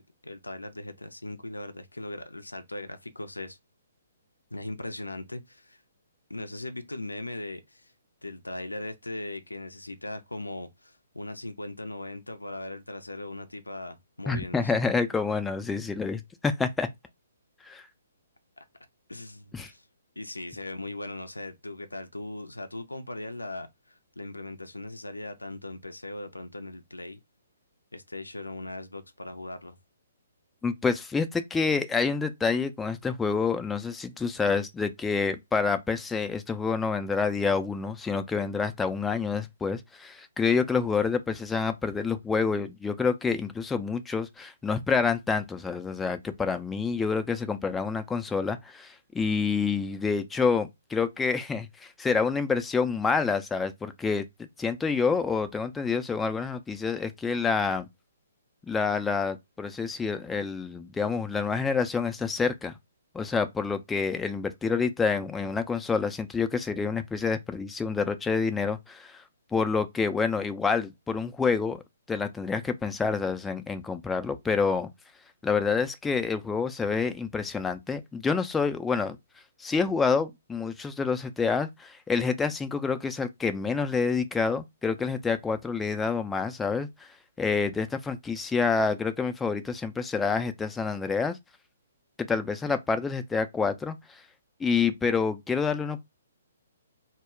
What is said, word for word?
el tráiler de G T A cinco y la verdad es que lo gra- el salto de gráficos es, es impresionante. No sé si has visto el meme de, del tráiler este de que necesitas como una cincuenta noventa para ver el trasero de una tipa moviéndose. ¿Cómo no? Sí, sí, lo he visto. Y sí, se ve muy bueno, no sé, tú qué tal, tú, o sea, tú comprarías la, la implementación necesaria tanto en P C o de pronto en el Play Station o una Xbox para jugarlo. Mm, Pues fíjate que hay un detalle con este juego, no sé si tú sabes de que para P C este juego no vendrá día uno, sino que vendrá hasta un año después. Creo yo que los jugadores de P C se van a perder los juegos. Yo, yo creo que incluso muchos no esperarán tanto, ¿sabes? O sea, que para mí yo creo que se comprarán una consola y de hecho creo que será una inversión mala, ¿sabes? Porque siento yo, o tengo entendido según algunas noticias, es que la la, la, por así decir, el, digamos, la nueva generación está cerca. O sea, por lo que el invertir ahorita en, en una consola, siento yo que sería una especie de desperdicio, un derroche de dinero, por lo que, bueno, igual por un juego te la tendrías que pensar, ¿sabes? En, en comprarlo, pero la verdad es que el juego se ve impresionante. Yo no soy, bueno, sí he jugado muchos de los G T A. El G T A cinco creo que es al que menos le he dedicado. Creo que el G T A cuatro le he dado más, ¿sabes? Eh, de esta franquicia, creo que mi favorito siempre será G T A San Andreas, que tal vez a la par del G T A cuatro. Y, pero quiero darle una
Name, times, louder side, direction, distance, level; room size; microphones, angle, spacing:
voice 1, 0.0-3.6 4.5-5.8 6.3-7.9 8.2-14.7 18.6-18.7 19.1-19.9 20.2-27.2 27.9-29.8, left 2 dB, 85° left, 0.4 m, -39 dB
voice 2, 14.3-16.9 17.6-17.8 19.5-19.7 30.6-57.9 58.7-62.7 63.1-69.2 69.5-71.8 72.1-74.9 75.4-79.2 79.6-87.1 87.4-91.4 92.2-94.2 94.6-96.0, left 5 dB, 10° left, 0.3 m, -28 dB
2.1 x 2.1 x 3.5 m
figure-of-eight pair, 130°, 0 cm